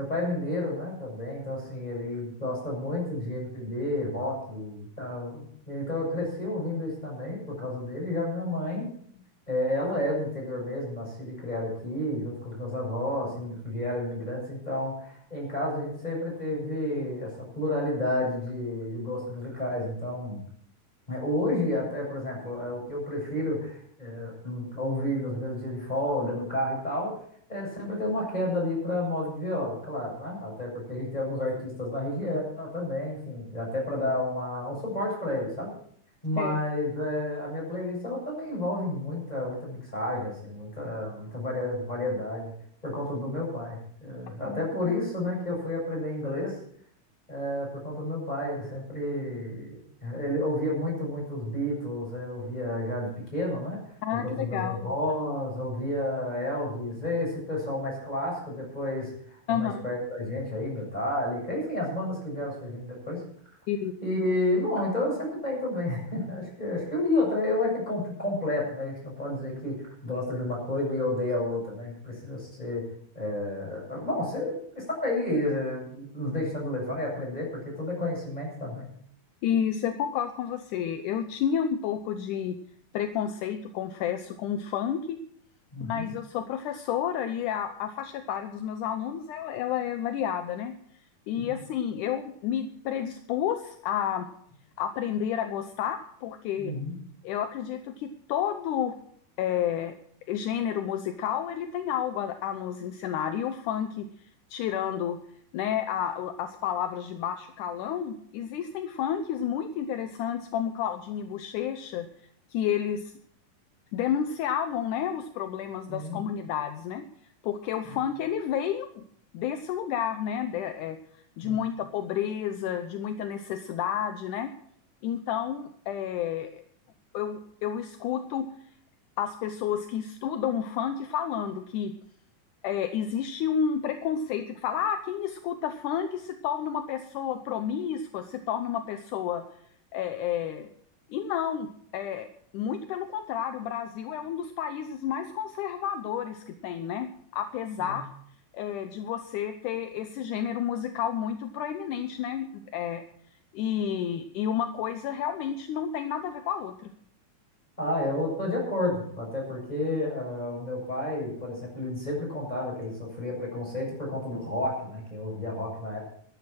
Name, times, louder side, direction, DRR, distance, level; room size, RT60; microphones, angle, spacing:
voice 1, 0.0-8.9 9.5-20.4 21.1-27.1 27.5-35.7 36.2-42.5 42.8-46.6 47.3-53.8 54.2-63.2 64.0-72.9 73.1-78.9 85.7-86.0 91.4-91.6 96.6-97.0 115.9-116.2 121.4-121.5 147.8-148.0 157.8-166.0, left 1 dB, 10° left, -2 dB, 7.4 m, -31 dB
voice 2, 54.0-54.9 59.5-59.8 63.7-63.9 79.4-82.6 82.9-85.2 85.8-90.7 91.3-94.3 94.8-96.7 97.2-99.0 99.4-100.0 100.3-104.1 104.5-105.2 105.5-112.1 112.5-113.1 113.9-117.1 117.4-119.0 119.3-121.0 121.4-124.5 125.0-126.6 127.1-128.5 129.2-131.9 132.6-139.4 139.9-140.7 141.1-141.7 141.9-142.3 142.5-148.1 148.5-153.0 153.5-156.9, left 9 dB, 75° left, 8 dB, 2.2 m, -30 dB
14.0 x 10.5 x 6.1 m, 0.64 s
omnidirectional pair, 3.7 m